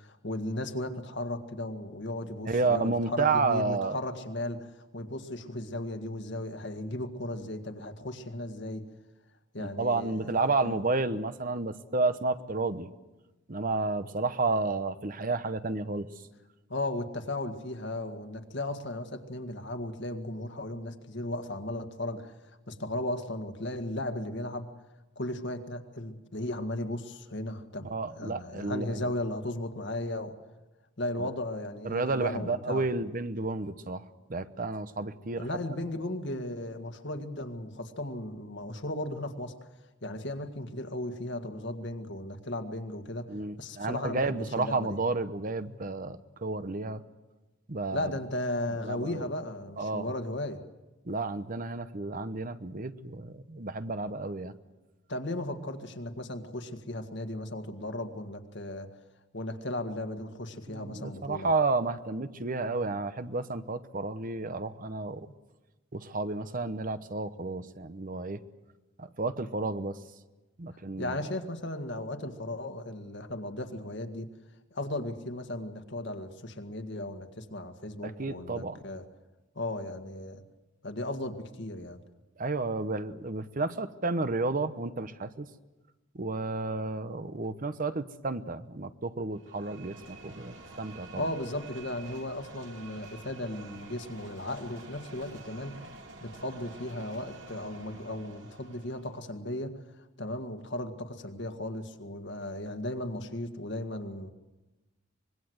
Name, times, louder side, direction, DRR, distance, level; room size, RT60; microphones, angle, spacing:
voice 1, 0.0-8.9 9.5-10.8 16.7-24.7 25.2-30.3 31.0-32.8 35.4-39.6 40.0-45.0 47.9-50.6 55.1-58.9 59.3-61.5 71.0-74.3 74.7-79.1 79.6-80.4 80.8-82.0 91.1-95.9 96.2-104.3, left 1 dB, 60° left, 7 dB, 1.8 m, -36 dB
voice 2, 2.5-4.0 9.6-12.9 13.5-16.1 27.8-29.1 31.2-31.3 31.8-34.0 34.3-35.5 43.3-47.0 47.7-48.1 48.8-49.3 49.8-50.1 51.0-54.5 60.7-65.3 65.9-68.4 69.0-70.0 70.6-71.2 78.0-78.8 82.4-85.5 86.1-91.3, right 3 dB, 40° right, 12 dB, 0.9 m, -31 dB
sound 1, 89.4-99.2, right 2 dB, 65° right, 3.3 m, -49 dB
25.0 x 21.0 x 8.0 m, 1.1 s
head